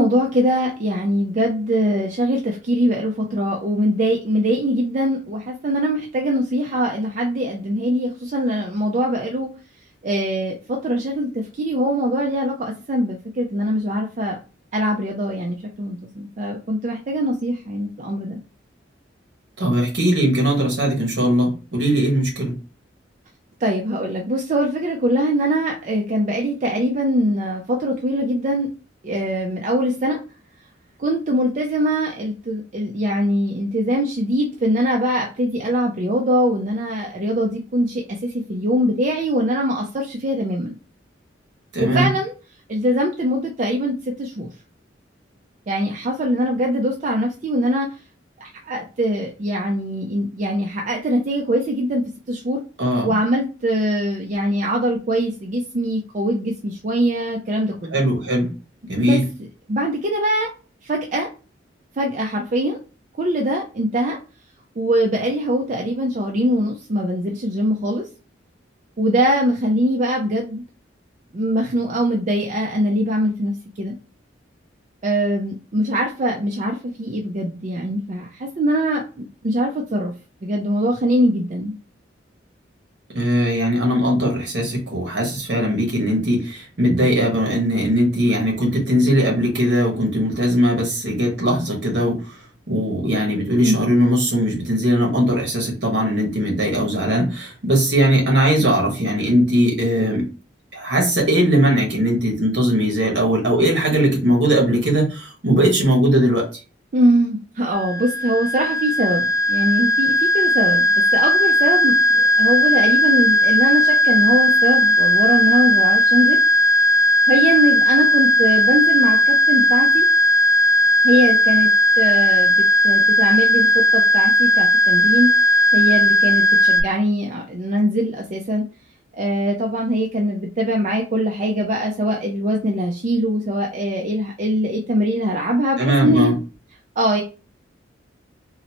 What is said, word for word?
موضوع كده يعني بجد شاغل تفكيري بقى له فترة ومتضايق مضايقني جدًا، وحاسة إن أنا محتاجة نصيحة إن حد يقدمها لي، خصوصًا إن الموضوع بقى له آآ فترة شاغل تفكيري، وهو موضوع ليه علاقة أساسًا بفكرة إن أنا مش عارفة ألعب رياضة يعني بشكل منتظم، فكنت محتاجة نصيحة يعني في الأمر ده. طب احكي لي يمكن أقدر أساعدِك إن شاء الله، قولي لي إيه المشكلة؟ طيب هاقول لك، بُص هو الفكرة كلّها إن أنا آآ كان بقى لي تقريبًا فترة طويلة جدًا آآ من أول السنة كنت ملتزمة الت ال يعني التزام شديد في إن أنا بقى أبتدي ألعب رياضة، وإن أنا الرياضة دي تكون شيء أساسي في اليوم بتاعي، وإن أنا ما أقصّرش فيها تمامًا، تمام. وفعلًا التزمت لمدة تقريبًا ست شهور، يعني حصل إن أنا بجد دوست على نفسي، وإن أنا حققت يعني إن يعني حققت نتيجة كويسة جدًا في ست شهور، آه. وعملت آه، يعني عضل كويس لجسمي، قوّيت جسمي شوية، الكلام ده كلّه. حلو، حلو، جميل. بس بعد كده بقى فجأة فجأة حرفيًا كل ده انتهى، وبقى لي أهو تقريبًا شهرين ونُص ما بانزلش الgym خالص، وده مخلّيني بقى بجد مخنوقة ومتضايقة، أنا ليه باعمل في نفسي كده؟ آمم، مش عارفة مش عارفة في إيه بجد يعني، فحاسة إن أنا مش عارفة أتصرّف، بجد الموضوع خانقني جدًا. آآ يعني أنا مقدّر إحساسِك وحاسس فعلًا بيكِ إن أنتِ متضايقة بما إن إن أنتِ يعني كنتِ بتنزلي قبل كده وكنتِ ملتزمة، بس جات لحظة كده و ويعني بتقولي إمم. شهرين ونُص ومش بتنزلي، أنا مقدّر إحساسِك طبعًا إن أنتِ متضايقة وزعلانة، بس يعني أنا عايز أعرف يعني أنتِ آمم حاسة إيه اللي مانعِك إن أنتِ تنتظمي زي الأول، أو إيه الحاجة اللي كانت موجودة قبل كده وما بقتش موجودة دلوقتي؟ إمم، ه آه، بُص هو الصراحة في سبب، يعني هو في في كذا سبب، بس أكبر سبب هو تقريبًا ال اللي أنا شاكة إن هو السبب ورا إن أنا ما باعرفش أنزل، هي إن أنا كنت بانزل مع الكابتن بتاعتي، هي كانت آه، بت بتعمل لي الخطة بتاعتي بتاعة التمرين، هي اللي كانت بتشجعني ع إن أنا أنزل أساسًا، آآ طبعًا هي كانت بتتابع معايا كل حاجة بقى، سواء الوزن اللي هاشيله، سواء آه، إيه الح إيه ال إيه التمارين اللي هالعبها، بحيث تمام، إن هي آه. آه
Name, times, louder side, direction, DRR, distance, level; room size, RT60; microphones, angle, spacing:
voice 1, 0.0-9.5 10.0-14.4 14.7-18.4 23.6-28.7 29.0-30.2 31.0-40.8 41.8-42.3 42.7-44.5 45.7-48.0 48.4-52.6 53.0-58.0 59.1-59.2 59.7-60.5 60.8-61.3 62.0-62.8 63.2-64.2 64.8-68.0 69.0-70.6 71.3-74.0 75.0-80.1 80.4-81.7 93.6-93.7 106.9-116.4 117.3-120.0 121.0-121.7 122.0-125.3 125.7-128.7 129.2-136.3 137.0-137.2, equal, 40° right, 0 dB, 0.4 m, -22 dB
voice 2, 19.6-22.5 41.7-42.1 52.8-53.2 57.9-58.5 58.9-59.2 83.1-92.2 92.7-100.2 100.7-106.4 135.8-136.3, equal, 70° right, 0 dB, 1.3 m, -19 dB
sound 1, 107.7-126.8, left 1 dB, 15° left, 0.6 m, -16 dB
3.9 x 2.1 x 2.9 m, 0.33 s
head